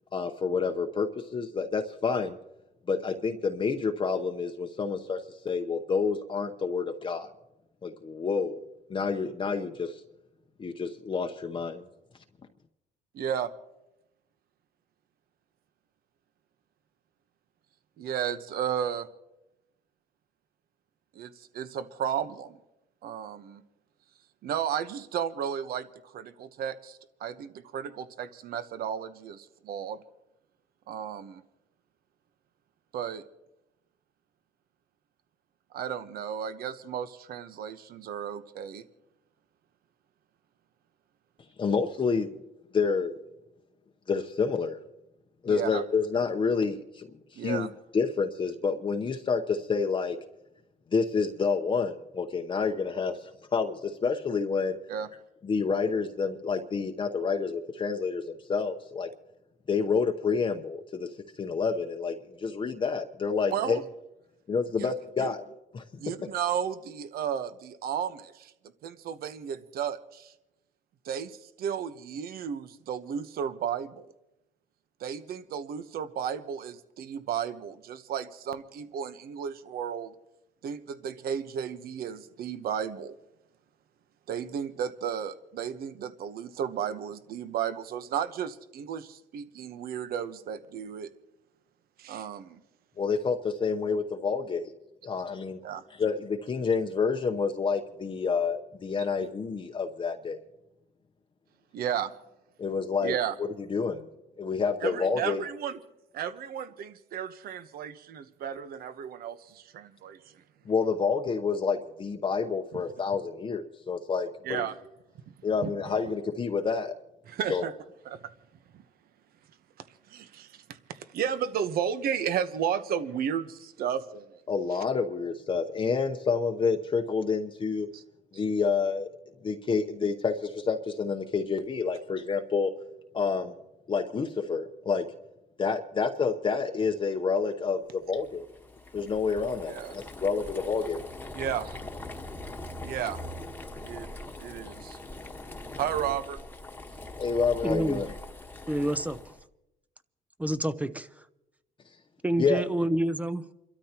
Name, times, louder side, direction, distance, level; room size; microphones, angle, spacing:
voice 1, 0.1-2.4 2.9-7.3 7.8-8.6 8.9-10.0 10.6-11.9 41.6-42.3 42.7-43.1 44.1-44.8 45.4-47.7 47.9-50.2 50.9-54.8 55.4-59.1 59.7-61.1 61.4-63.8 64.5-65.4 65.7-65.8 93.0-94.7 95.0-95.6 96.0-100.4 102.6-103.1 103.7-104.1 104.4-105.4 110.7-114.7 115.4-116.9 117.5-117.6 124.5-127.9 128.3-129.1 129.4-132.7 133.1-133.5 133.9-135.1 135.6-138.4 138.9-141.1 147.2-148.1 152.4-152.6, left 5 dB, 30° left, 0.8 m, -28 dB
voice 2, 13.1-13.5 18.0-19.1 21.1-22.6 23.0-23.6 24.4-25.9 26.1-30.0 30.9-31.4 32.9-33.2 35.7-38.8 45.5-45.8 47.4-47.7 54.9-55.1 63.5-63.8 64.8-64.9 65.2-65.3 66.0-68.5 68.8-70.3 71.0-74.1 75.0-80.1 80.6-83.1 84.3-91.1 92.0-92.6 95.6-95.8 101.7-102.1 103.0-103.3 104.8-105.8 106.1-110.2 114.4-114.8 115.6-115.7 117.3-117.7 118.0-118.3 118.7-118.8 120.1-124.4 127.9-128.0 139.7-140.0 141.3-141.8 142.8-143.2 143.8-144.1 144.4-145.0 145.8-146.4, right 8 dB, 65° right, 1.0 m, -33 dB
Boiling, 138.2-149.4, left 2 dB, 10° left, 1.3 m, -42 dB
voice 3, 147.6-148.0 148.7-149.3 150.4-151.1 152.2-153.4, right 1 dB, 10° right, 0.6 m, -28 dB
29.5 x 13.0 x 2.9 m
cardioid pair, 110°, 17 cm